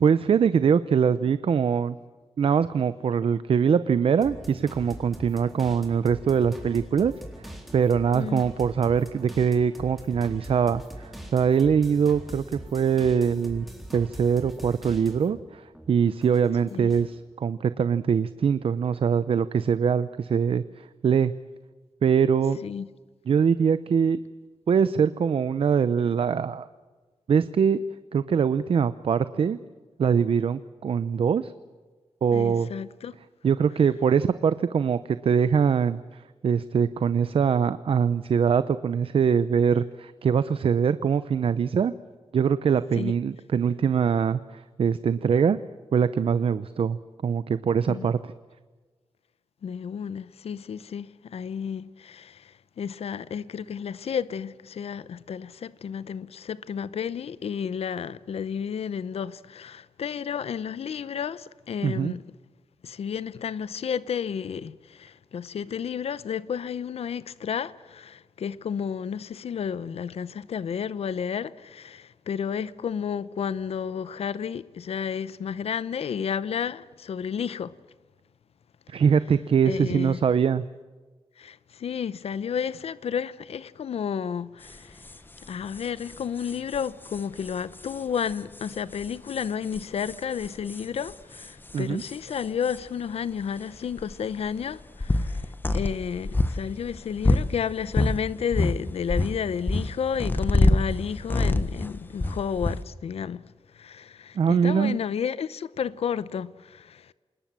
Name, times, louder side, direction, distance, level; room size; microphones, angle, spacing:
voice 1, 0.0-2.0 2.4-7.1 7.7-13.6 13.9-20.6 21.0-21.3 22.0-22.6 23.3-24.2 24.7-26.7 27.3-27.8 28.1-29.6 30.0-31.5 32.2-32.7 33.4-41.9 42.3-45.6 45.9-47.0 47.2-48.3 61.8-62.1 78.9-80.6 91.7-92.0 104.4-105.0, right 7 dB, 65° right, 0.7 m, -23 dB
sound 1, 4.2-15.4 15.7-17.1, right 1 dB, ahead, 4.0 m, -42 dB
voice 2, 32.3-33.1 42.9-43.2 47.9-48.1 49.6-62.2 62.8-77.7 79.6-80.2 81.4-85.0 85.5-103.4 103.7-107.1, left 7 dB, 80° left, 0.7 m, -32 dB
sound 2, 84.7-84.8 85.0-85.2 85.4-85.5 85.7-92.8 93.6-93.7 93.9-98.2 98.5-102.8, left 2 dB, 20° left, 1.0 m, -26 dB
27.5 x 20.0 x 7.5 m
wide cardioid pair, 150°, 10 cm